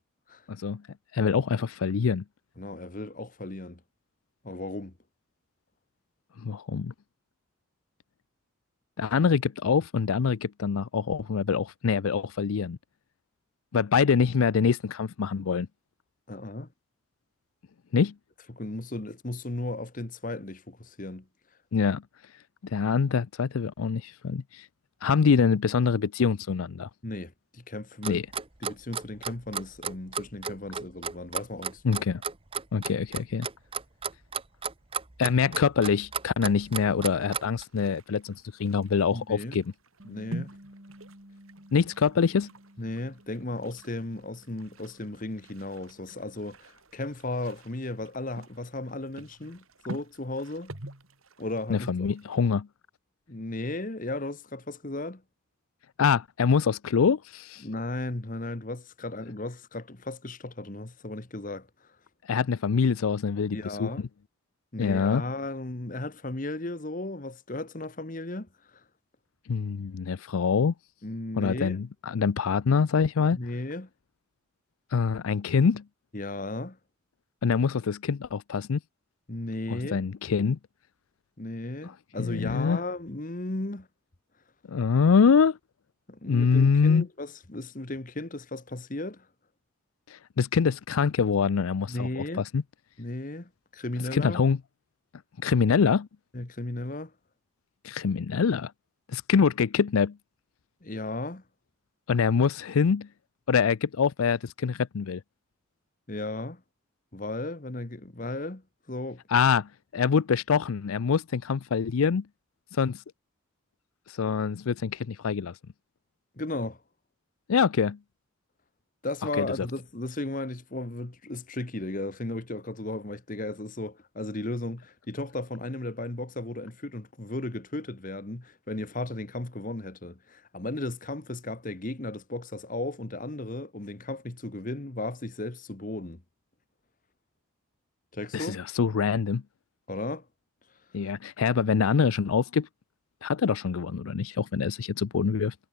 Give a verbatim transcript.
Also, er will auch einfach verlieren. Genau, er will auch verlieren. Aber warum? Warum? Der andere gibt auf und der andere gibt danach auch auf und er will auch, nee, er will auch verlieren. Weil beide nicht mehr den nächsten Kampf machen wollen. Aha. Nicht? Jetzt musst du, jetzt musst du nur auf den zweiten dich fokussieren. Ja. Der andere, der zweite will auch nicht verlieren. Haben die denn eine besondere Beziehung zueinander? Nee, die Kämpfe, nee. Die Beziehung zu den Kämpfern ist, ähm, zwischen den Kämpfern ist irrelevant. Weiß man auch nicht. Okay. Okay, okay, okay. Er merkt körperlich, kann er nicht mehr oder er hat Angst, eine Verletzung zu kriegen, darum will er auch nee. aufgeben. Nee. Nichts Körperliches? Nee, denk mal aus dem, aus dem, aus dem Ring hinaus. Was, also Kämpfer, Familie, was alle, was haben alle Menschen so zu Hause? Oder eine Familie, so? Hunger. Nee, ja, du hast gerade was gesagt. Ah, er muss aufs Klo? Nein, nein, nein, du hast es gerade, du hast es gerade fast gestottert und hast es aber nicht gesagt. Er hat eine Familie zu Hause und will die ja. besuchen. Ja. ja, er hat Familie so. Was gehört zu einer Familie? Eine Frau? Nee. Oder dein, dein Partner, sag ich mal? Nee. Äh, ein Kind? Ja. Und er muss auf das Kind aufpassen? Nee. Auf sein Kind? Nee. Okay. Also ja, mh. Äh? Mit mm. dem Kind, was ist mit dem Kind? Ist was passiert? Das Kind ist krank geworden und er muss nee. auch aufpassen. Nee. Krimineller? Das Kind hat Hunger. Krimineller? Ja, Krimineller. Krimineller? Das Kind wurde gekidnappt. Ja. Und er muss hin, oder er gibt auf, weil er das Kind retten will. Ja. Weil, wenn er, weil, so. Ah, er wurde bestochen. Er muss den Kampf verlieren, sonst, sonst wird sein Kind nicht freigelassen. Genau. Ja, okay. Das war, okay, das also das, deswegen meine ich, boah, ist tricky, Digga. Deswegen habe ich dir auch gerade so geholfen, weil ich, Digga, es ist so, also die Lösung, die Tochter von einem der beiden Boxer wurde entführt und würde getötet werden, wenn ihr Vater den Kampf gewonnen hätte. Am Ende des Kampfes gab der Gegner des Boxers auf und der andere, um den Kampf nicht zu gewinnen, warf sich selbst zu Boden. Checkst du? Das ist ja so random. Oder? Ja, hä, aber wenn der andere schon aufgibt, hat er doch schon gewonnen, oder nicht? Auch wenn er sich jetzt zu Boden wirft.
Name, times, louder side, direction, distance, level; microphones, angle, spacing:
voice 1, 0.5-0.8 1.1-2.2 6.4-6.9 9.0-12.8 13.7-15.7 17.9-18.1 21.7-22.0 22.6-24.7 25.0-26.9 28.1-28.2 31.8-32.2 32.7-33.5 35.2-39.6 41.7-42.5 51.7-52.7 56.0-57.7 62.3-63.9 64.8-65.2 69.5-70.7 71.4-73.4 74.9-75.8 77.4-78.8 79.7-80.6 82.2-82.8 84.7-85.6 86.3-87.1 90.1-92.6 94.1-94.6 95.4-96.1 97.8-98.7 99.1-100.1 102.1-103.1 103.5-105.2 109.3-112.2 112.7-113.0 114.1-115.6 117.5-118.0 119.4-119.5 138.3-139.4 140.9-142.7 143.2-145.5, left 6 dB, 90° left, 0.5 m, -25 dB
voice 2, 2.6-3.8 4.4-4.9 16.3-16.7 18.5-21.3 27.0-28.2 28.6-32.0 39.1-39.6 40.0-40.5 42.8-50.7 51.4-52.1 53.3-55.2 57.6-61.7 63.5-64.1 64.7-68.5 71.0-71.8 73.3-73.9 76.1-76.8 79.3-80.1 81.4-83.9 86.1-89.3 91.9-92.4 93.0-94.4 96.3-97.1 100.8-101.4 106.1-106.6 107.1-108.6 108.9-109.2 116.4-116.8 119.0-136.2 138.1-138.6 139.9-140.2, left 2 dB, 40° left, 1.3 m, -35 dB
Clock, 28.0-37.6, right 6 dB, 25° right, 1.0 m, -33 dB
sound 1, 37.2-52.6, right 1 dB, 85° right, 3.5 m, -47 dB
Bass guitar, 40.0-46.2, equal, 55° right, 5.7 m, -54 dB
head